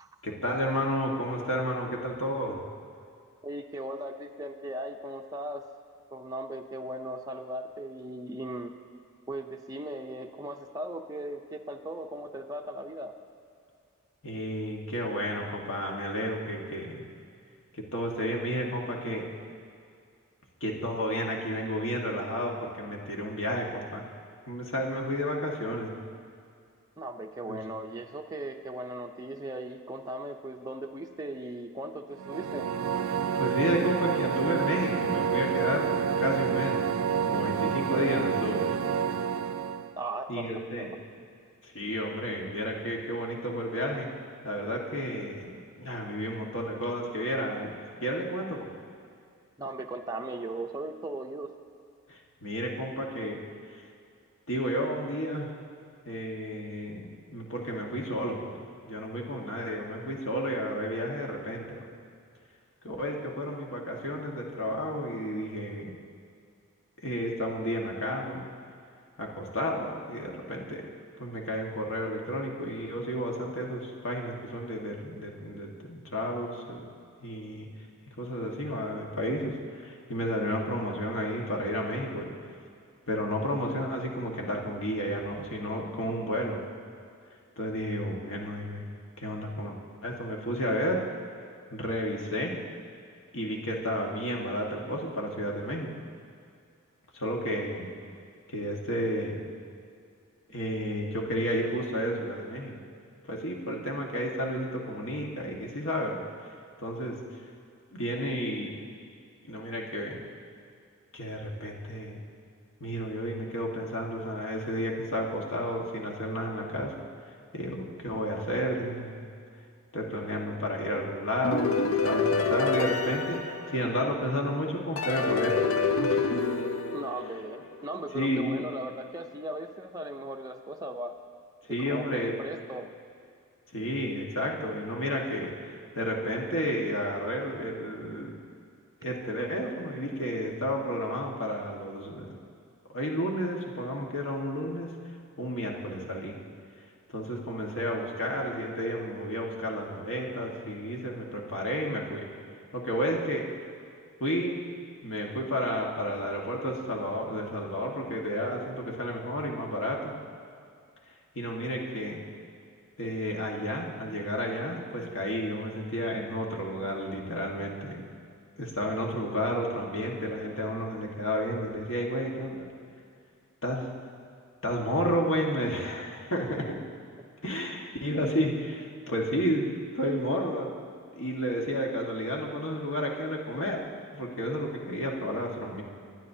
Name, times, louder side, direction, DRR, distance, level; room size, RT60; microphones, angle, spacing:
voice 1, 0.2-2.6 14.2-17.0 17.7-19.3 20.6-24.0 24.5-25.9 27.5-27.6 33.4-35.9 36.2-36.8 37.2-38.7 40.3-40.9 41.6-44.1 44.4-47.7 48.0-48.7 52.1-53.4 54.5-55.5 56.0-61.9 62.8-65.9 67.0-68.5 69.2-70.9 71.2-76.9 77.2-77.7 78.2-82.3 83.1-86.6 87.6-88.9 89.2-89.8 90.0-91.1 91.7-92.6 93.3-95.9 97.1-97.9 98.5-99.4 100.5-102.8 103.3-106.2 106.8-107.2 107.9-108.7 109.5-110.2 111.1-112.2 112.8-117.0 117.5-119.2 119.9-126.2 128.1-128.6 131.7-132.4 133.7-135.5 135.9-138.3 139.0-142.4 142.9-144.9 145.4-146.4 147.1-152.3 152.7-153.5 154.2-154.7 155.0-160.1 161.3-162.2 163.0-168.0 168.6-172.7 173.6-173.9 174.6-176.8 177.4-180.7 181.1-183.8 184.1-185.8, equal, 65° left, -1 dB, 1.5 m, -31 dB
voice 2, 3.4-5.6 6.1-8.8 9.3-13.1 27.0-32.7 40.0-40.5 40.8-40.9 49.6-51.5 126.9-131.1 131.7-132.9, right 1 dB, 15° right, 3 dB, 0.5 m, -38 dB
sound 1, 32.1-40.0, right 7 dB, 75° right, 0.4 m, -28 dB
sound 2, 121.4-124.3 125.0-127.8, left 4 dB, 80° left, 0.7 m, -28 dB
20.0 x 11.5 x 2.7 m, 2.3 s
head